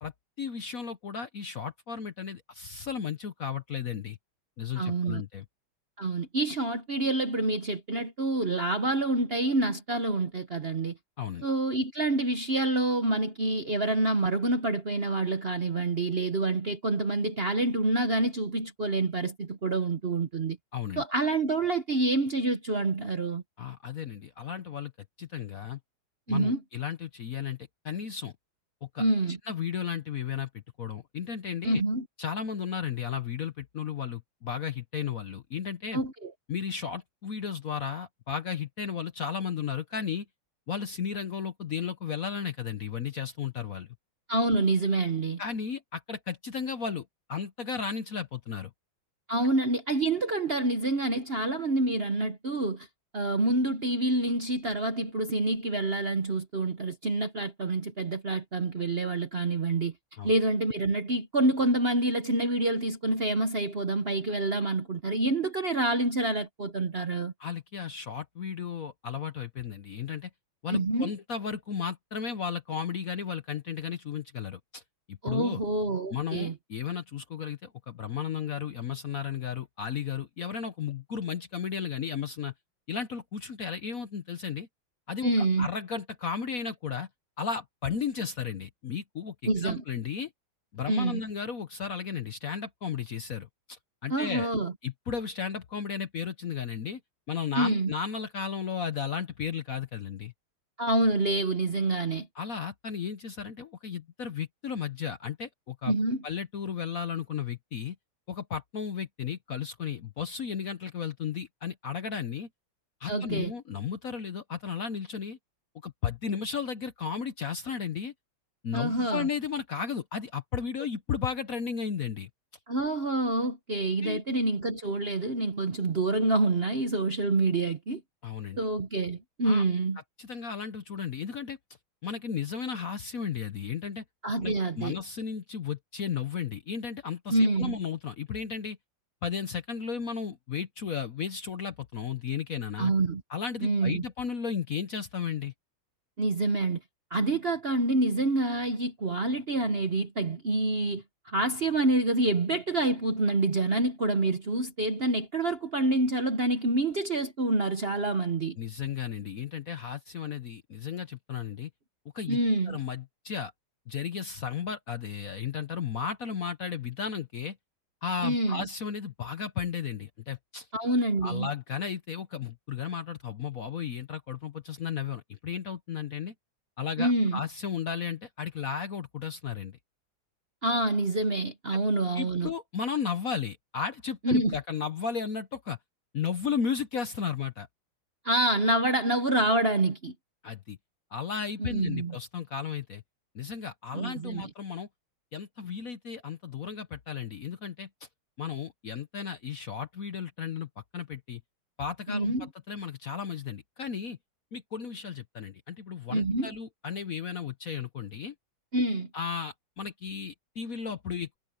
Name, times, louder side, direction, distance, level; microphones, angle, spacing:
voice 1, 0.4-4.2 4.6-5.4 11.2-11.4 20.7-21.0 23.6-24.9 25.2-25.8 26.3-27.6 27.8-28.3 28.8-31.8 32.2-36.0 36.5-40.2 40.7-43.9 45.4-48.7 60.2-60.3 67.4-70.3 70.6-74.8 75.1-75.6 76.1-82.5 82.9-84.7 85.1-87.1 87.4-90.3 90.7-94.5 94.8-97.0 97.3-100.3 102.4-105.9 106.2-108.0 108.3-112.5 113.0-115.4 115.8-118.1 118.6-122.3 124.0-124.2 128.2-128.6 129.4-129.6 130.2-131.6 132.0-134.0 134.4-138.8 139.2-142.9 143.3-145.5 158.6-161.7 162.1-162.4 162.7-163.5 163.9-167.6 168.0-170.7 171.2-176.3 176.8-179.8 182.1-185.8 186.1-187.7 190.4-190.8 191.1-193.0 193.3-194.9 195.3-197.9 198.4-201.4 201.8-204.2 204.5-208.3 209.1-211.4, left 7 dB, 55° left, 1.0 m, -34 dB
voice 2, 4.8-5.2 6.0-10.9 11.4-20.6 21.0-23.4 26.3-26.6 29.0-29.4 31.6-32.0 35.9-36.3 44.3-45.4 49.3-52.9 53.1-59.9 60.2-67.3 70.7-71.1 75.2-76.5 85.2-85.7 89.5-89.8 90.9-91.2 94.1-94.7 97.5-97.9 100.8-102.3 105.9-106.2 113.1-113.5 118.7-119.3 122.7-128.0 128.6-130.0 134.2-134.9 137.3-137.8 142.8-143.2 143.6-144.0 146.2-146.8 147.1-158.6 162.3-162.8 168.2-168.7 170.7-171.5 177.0-177.4 180.6-182.5 184.2-184.5 188.2-190.1 191.6-192.2 193.9-194.5 202.1-202.5 206.1-206.5 208.7-209.1, right 2 dB, 40° right, 0.9 m, -27 dB
omnidirectional pair, 2.3 m